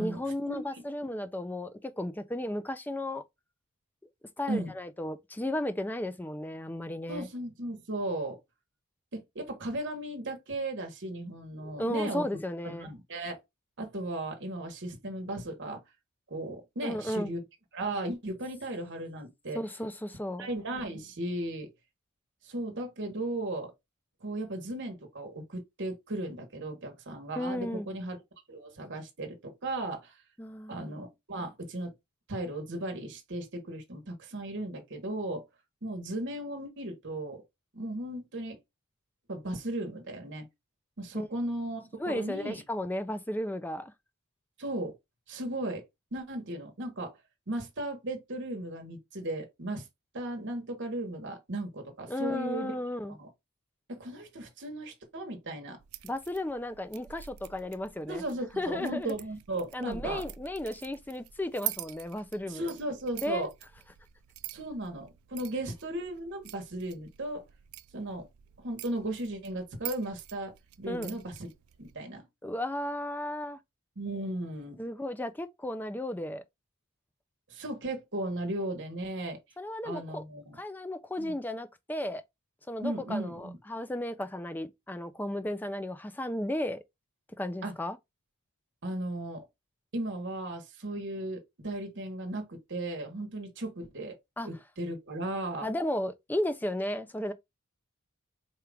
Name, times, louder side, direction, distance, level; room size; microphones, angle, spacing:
voice 1, 0.0-3.2 4.4-7.3 11.6-12.9 16.8-17.3 19.5-20.5 27.4-27.9 30.4-30.9 41.1-41.3 42.0-43.9 52.1-53.2 56.0-58.2 58.6-59.1 59.7-62.6 63.2-63.5 70.9-71.2 72.4-73.6 74.8-76.4 79.6-80.2 80.5-82.2 82.7-86.8 87.4-88.0 94.4-94.5 95.6-97.3, left 1 dB, 10° left, 0.4 m, -34 dB
voice 2, 7.1-8.4 9.1-12.2 12.6-13.4 13.8-15.8 16.3-17.4 17.7-19.6 20.4-21.7 22.4-23.7 24.2-28.2 28.5-30.2 30.7-31.9 32.3-35.4 35.8-37.4 37.7-38.6 39.3-40.5 41.0-42.6 44.6-45.0 45.3-45.8 46.1-47.2 47.5-49.9 50.1-52.8 53.2-53.3 53.9-55.8 58.1-60.2 62.5-63.5 64.5-67.4 67.9-68.3 68.6-71.5 71.8-72.2 74.0-74.8 77.5-79.4 79.8-80.6 81.2-81.3 82.8-83.6 87.6-87.7 88.8-89.4 89.9-94.2 94.4-95.7, right 1 dB, 55° right, 1.1 m, -36 dB
sound 1, 55.8-72.0, right 14 dB, 75° right, 0.4 m, -45 dB
4.5 x 2.4 x 3.4 m
head